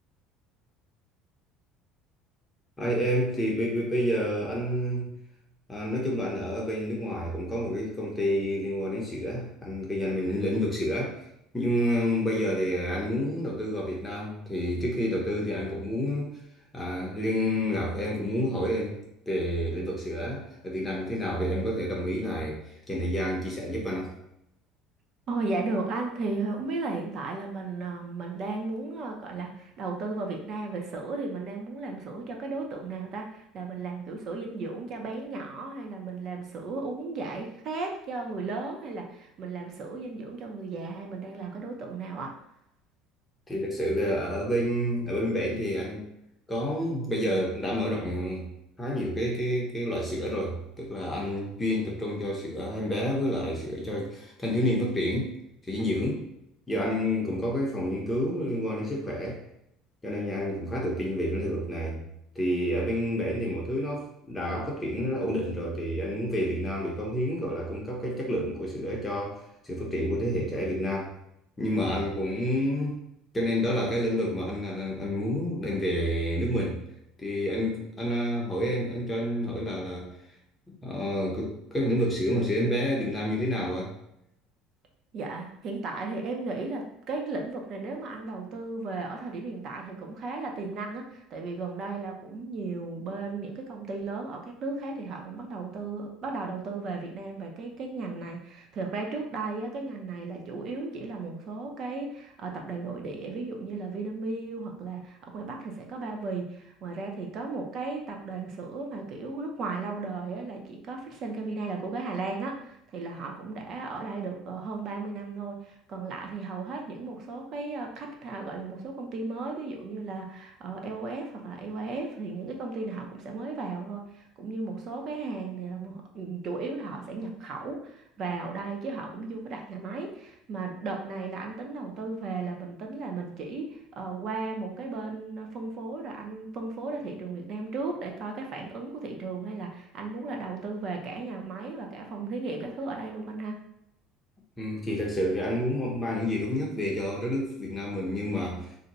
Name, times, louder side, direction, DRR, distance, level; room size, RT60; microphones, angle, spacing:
voice 1, 2.8-5.1 5.7-11.3 11.5-16.3 16.7-19.0 19.3-24.1 43.5-46.1 46.5-48.5 48.8-55.3 55.6-56.2 56.7-59.4 60.0-62.0 62.3-71.1 71.6-73.0 73.3-76.8 77.2-80.1 80.8-83.9 144.6-148.7, equal, 15° left, -2 dB, 0.7 m, -29 dB
voice 2, 25.3-42.3 85.1-143.6, right 3 dB, 45° right, 2 dB, 0.7 m, -35 dB
2.7 x 2.2 x 4.0 m, 0.79 s
cardioid pair, 140°, 0 cm